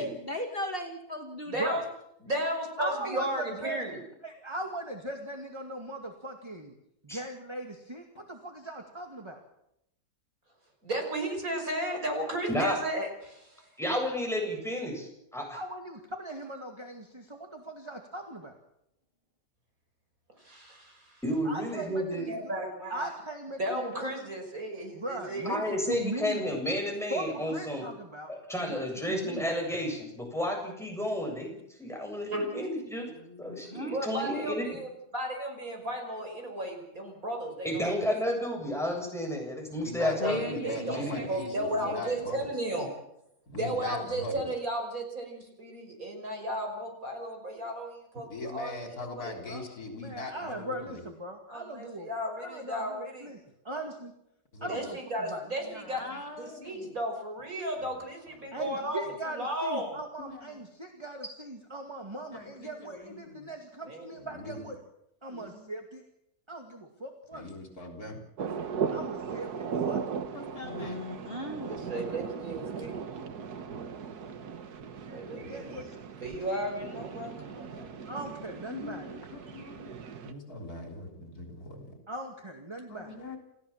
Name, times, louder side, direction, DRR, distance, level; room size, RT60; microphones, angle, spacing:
voice 1, 0.0-1.7 33.1-34.1 40.2-42.3 70.6-71.7, left 1 dB, 35° left, 3 dB, 2.4 m, -37 dB
voice 2, 1.4-1.8 2.2-4.0 10.8-13.7 20.4-21.2 22.3-23.1 23.6-25.7 32.3-32.7 33.9-37.8 40.0-40.4 40.6-42.9 43.5-49.7 51.5-53.3 54.7-60.0 63.8-64.1 71.5-73.0 75.1-75.7 76.2-77.9, right 1 dB, 60° right, 3 dB, 6.1 m, -34 dB
voice 3, 2.8-3.8 4.2-6.7 7.0-9.4 15.5-18.5 21.4-22.4 22.9-24.1 24.9-26.4 27.1-28.3 28.7-29.5 49.9-52.1 52.4-53.4 53.6-54.1 54.6-55.4 58.5-64.8 65.2-66.0 66.5-67.4 68.9-70.0 75.5-76.0 78.1-79.1 82.1-83.1, right 1 dB, 15° right, 3 dB, 2.2 m, -39 dB
voice 4, 13.8-15.6 21.2-22.3 25.4-27.9 28.3-33.1 33.4-34.7 37.6-40.6 40.9-41.2, equal, ahead, 0 dB, 7.6 m, -32 dB
voice 5, 39.7-42.4 43.5-44.4 48.3-51.0 54.5-54.9 55.6-56.9 58.6-58.9 60.2-60.6 62.3-63.5 64.2-64.6 65.3-65.6 67.3-68.2 70.3-71.0 75.4-75.5 78.6-79.9 80.2-81.9 82.9-83.4, left 2 dB, 75° left, 3 dB, 4.2 m, -41 dB
sound 1, 68.4-80.3, right 6 dB, 80° right, 1.8 m, -37 dB
28.5 x 15.5 x 7.4 m, 0.79 s
omnidirectional pair, 1.6 m